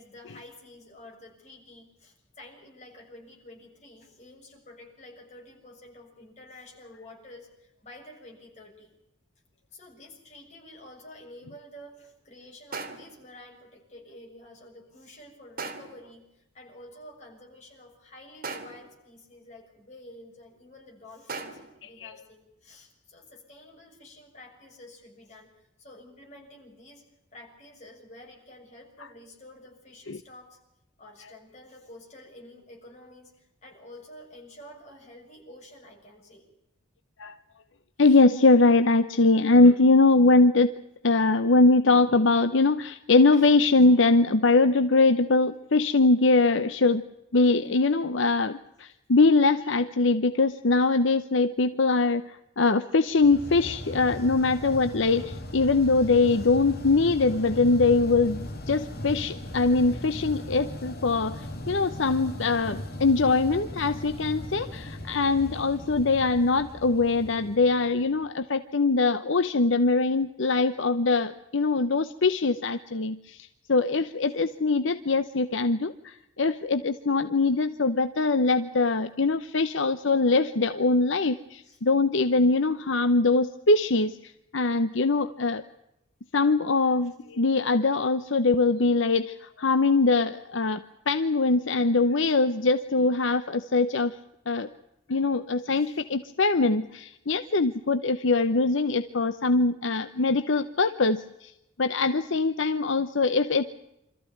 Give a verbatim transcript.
the high seas or the three T signed in like a twenty twenty-three aims to protect like a thirty percent of international waters by the twenty thirty. So this treaty will also enable the creation of these marine protected areas or the crucial for recovery and also a conservation of highly wild species like whales and even the dolphins we have seen. So sustainable fishing practices should be done. So implementing these practices where it can help to restore the fish stocks or strengthen the coastal eni- economies and also ensure a healthy ocean, I can say. Uh, Yes, you're right, actually. And you know, when the uh, when we talk about you know innovation, then biodegradable fishing gear should be you know uh, be less actually, because nowadays like people are uh, fishing fish uh, no matter what, like even though they don't need it, but then they will just fish. I mean, fishing it for you know some uh, enjoyment, as we can say, and also they are not aware that they are you know affecting the ocean, the marine life of the you know those species actually. So if it is needed, yes, you can do. If it is not needed, so better let the you know fish also live their own life. Don't even you know harm those species. And you know uh, some of the other also, they will be like harming the uh, penguins and the whales just to have a search of uh, you know a scientific experiment. Yes, it's good if you are using it for some uh, medical purpose, but at the same time also, if it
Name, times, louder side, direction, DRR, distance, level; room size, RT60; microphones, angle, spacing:
voice 1, 0.0-8.9 9.7-27.0 27.3-30.6 31.0-36.5 38.0-38.2 43.3-43.5 54.1-54.2 81.6-81.8 95.8-96.0, left 1 dB, 35° left, -1 dB, 7.0 m, -49 dB
sound 1, 12.7-13.2 15.6-16.1 18.4-19.0 21.3-21.8, right 4 dB, 45° right, 2.6 m, -38 dB
voice 2, 38.0-40.7 41.0-47.0 47.3-85.6 86.3-94.2 94.5-94.7 95.1-101.5 101.8-103.6, left 3 dB, 70° left, 10 dB, 0.8 m, -22 dB
sound 2, 53.2-68.2, left 1 dB, 50° left, 2.8 m, -38 dB
26.0 x 14.5 x 9.3 m, 0.88 s
head